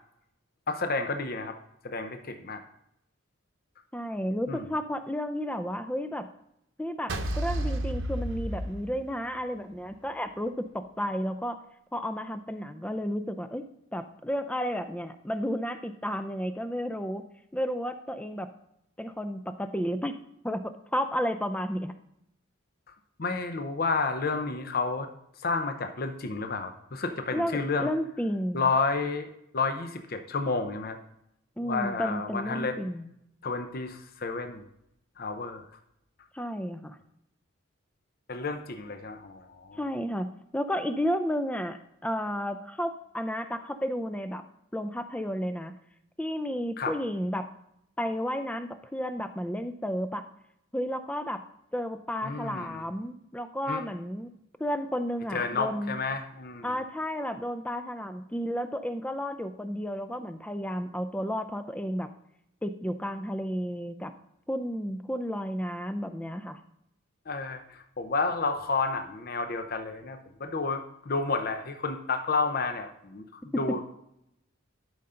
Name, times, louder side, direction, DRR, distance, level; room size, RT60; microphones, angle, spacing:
voice 1, 0.7-1.6 1.8-2.6 4.5-4.7 23.2-25.1 25.4-27.9 28.5-31.0 31.6-32.8 33.4-34.6 35.2-35.6 38.3-39.8 46.8-46.9 52.2-52.8 53.7-53.9 55.3-56.7 67.3-73.3 73.6-73.8, left 4 dB, 45° left, 6 dB, 0.7 m, -31 dB
voice 2, 3.9-6.3 6.8-11.6 11.9-13.6 13.9-17.2 17.5-18.5 19.0-20.2 20.4-21.9 27.3-28.7 31.6-33.1 36.3-37.0 39.8-40.3 40.5-44.4 44.7-45.7 46.2-47.5 48.0-50.3 50.7-51.4 51.7-54.3 54.6-56.0 56.6-62.1 62.6-64.1 64.5-66.6, equal, 5° left, 9 dB, 0.4 m, -32 dB
sound 1, 7.1-9.4, right 1 dB, 65° right, 1.0 m, -31 dB
12.0 x 5.6 x 3.8 m, 0.77 s
head